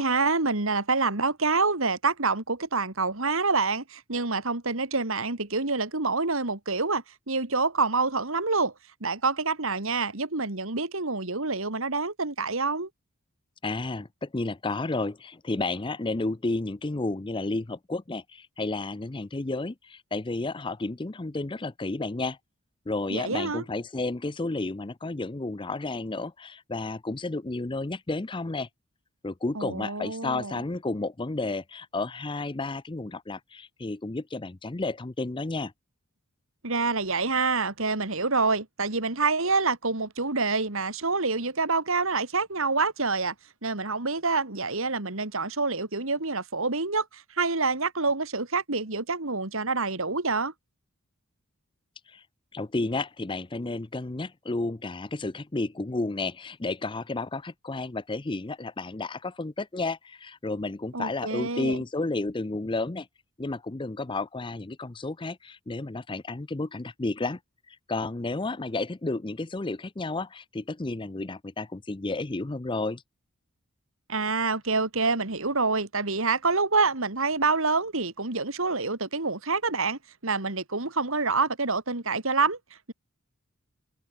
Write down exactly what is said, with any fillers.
Hả, mình là phải làm báo cáo về tác động của cái toàn cầu hóa đó bạn. Nhưng mà thông tin ở trên mạng thì kiểu như là cứ mỗi nơi một kiểu à, nhiều chỗ còn mâu thuẫn lắm luôn. Bạn có cái cách nào nha, giúp mình nhận biết cái nguồn dữ liệu mà nó đáng tin cậy không? À, tất nhiên là có rồi. Thì bạn á, nên ưu tiên những cái nguồn như là Liên Hợp Quốc nè, hay là Ngân hàng Thế giới, tại vì á, họ kiểm chứng thông tin rất là kỹ bạn nha. Rồi á, Vậy á bạn hả? cũng phải xem cái số liệu mà nó có dẫn nguồn rõ ràng nữa và cũng sẽ được nhiều nơi nhắc đến không nè. Rồi cuối Ồ. cùng á, phải so sánh cùng một vấn đề ở hai ba cái nguồn độc lập thì cũng giúp cho bạn tránh lệch thông tin đó nha. Ra là vậy ha, ok mình hiểu rồi. Tại vì mình thấy á, là cùng một chủ đề mà số liệu giữa các báo cáo nó lại khác nhau quá trời à. Nên mình không biết á, vậy á, là mình nên chọn số liệu kiểu giống như là phổ biến nhất hay là nhắc luôn cái sự khác biệt giữa các nguồn cho nó đầy đủ vậy? Đầu tiên á, thì bạn phải nên cân nhắc luôn cả cái sự khác biệt của nguồn nè, để có cái báo cáo khách quan và thể hiện á, là bạn đã có phân tích nha. Rồi mình cũng phải là ưu Ok. tiên số liệu từ nguồn lớn nè, nhưng mà cũng đừng có bỏ qua những cái con số khác nếu mà nó phản ánh cái bối cảnh đặc biệt lắm. Còn nếu á, mà giải thích được những cái số liệu khác nhau á, thì tất nhiên là người đọc người ta cũng sẽ dễ hiểu hơn rồi. À, ok ok mình hiểu rồi. Tại vì hả, có lúc á, mình thấy báo lớn thì cũng dẫn số liệu từ cái nguồn khác á bạn, mà mình thì cũng không có rõ về cái độ tin cậy cho lắm.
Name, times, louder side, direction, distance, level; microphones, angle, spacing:
voice 1, 0.0-8.7 9.0-12.9 23.1-23.6 29.6-30.5 36.6-43.3 43.6-50.5 60.9-61.8 74.1-82.6, right 4 dB, 65° right, 2.5 m, -27 dB
voice 2, 13.6-22.4 22.9-28.7 29.2-35.7 52.1-52.2 52.5-63.1 63.4-67.4 67.7-73.0, left 2 dB, 20° left, 0.5 m, -32 dB
head